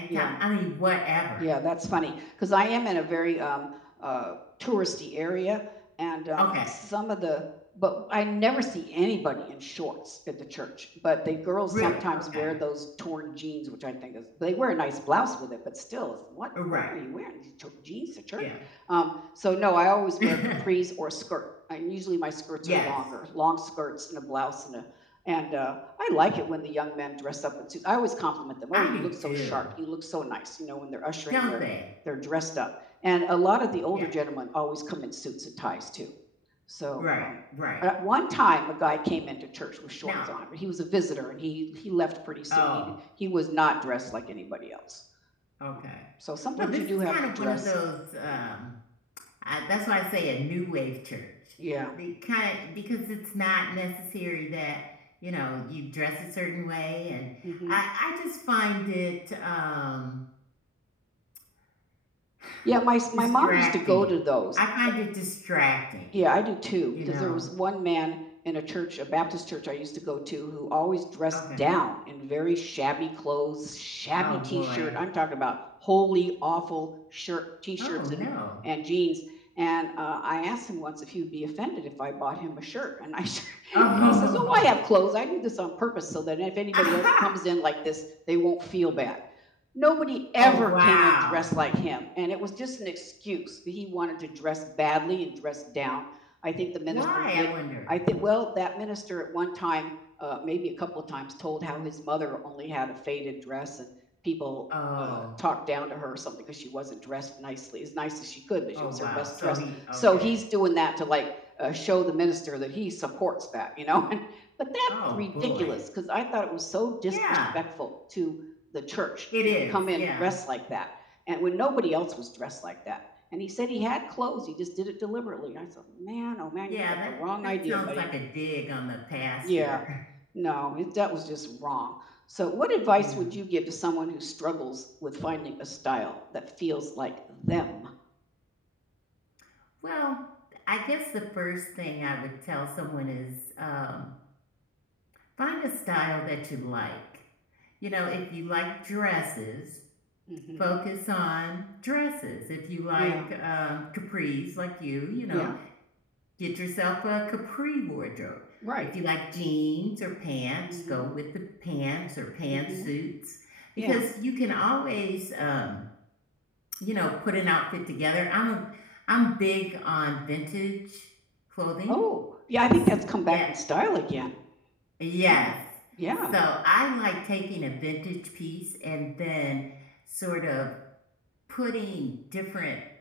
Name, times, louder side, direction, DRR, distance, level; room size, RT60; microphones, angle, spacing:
voice 1, 0.0-1.4 6.4-6.6 11.7-12.5 16.6-16.9 18.4-18.5 20.2-20.6 22.6-22.9 28.7-29.6 31.3-31.9 34.0-34.1 37.0-37.8 40.0-40.3 42.5-42.9 45.6-46.0 46.6-46.8 47.1-48.7 49.5-51.3 51.9-54.8 55.2-60.2 62.4-62.7 63.4-64.0 64.6-66.2 66.9-67.5 71.3-71.6 74.2-74.9 77.8-78.6 83.7-84.6 86.7-87.2 90.4-91.4 96.9-97.8 104.7-105.3 108.8-110.0 114.9-115.7 117.1-117.6 119.3-120.3 126.7-127.1 127.4-130.0 133.0-133.2 139.8-140.2 140.7-144.1 145.4-147.0 147.8-149.7 150.6-155.5 156.4-158.3 158.9-161.2 161.6-163.1 163.5-165.9 166.8-171.1 171.6-172.0 173.3-173.5 175.0-175.5 176.3-179.6 180.1-180.7 181.5-182.8, left 2 dB, 50° left, -2 dB, 1.7 m, -29 dB
voice 2, 1.4-3.7 4.0-5.6 6.0-6.4 6.9-7.4 7.7-10.2 10.5-18.4 18.9-19.1 19.4-20.4 20.7-21.4 21.7-24.8 25.2-31.6 32.1-32.7 33.0-36.1 36.7-37.3 37.8-42.8 43.2-45.0 46.2-47.6 48.3-48.4 51.6-51.9 57.4-57.8 62.4-64.6 66.1-68.2 68.4-75.5 75.8-78.2 78.6-79.2 79.6-89.2 89.7-96.0 96.4-97.5 97.9-99.9 100.2-103.9 104.2-104.6 105.0-109.6 109.9-111.2 111.6-114.2 114.7-118.3 118.7-119.3 119.7-120.9 121.3-123.0 123.3-125.7 126.0-128.0 129.4-129.8 130.3-131.9 132.3-137.9 150.3-150.6 153.0-153.3 155.3-155.6 158.6-158.9 160.7-161.0 162.5-162.9 163.8-164.0 171.9-172.2 172.5-173.4 173.7-174.3 175.3-175.5 176.0-176.3, equal, ahead, 3 dB, 1.4 m, -29 dB
8.8 x 8.6 x 6.4 m, 0.72 s
head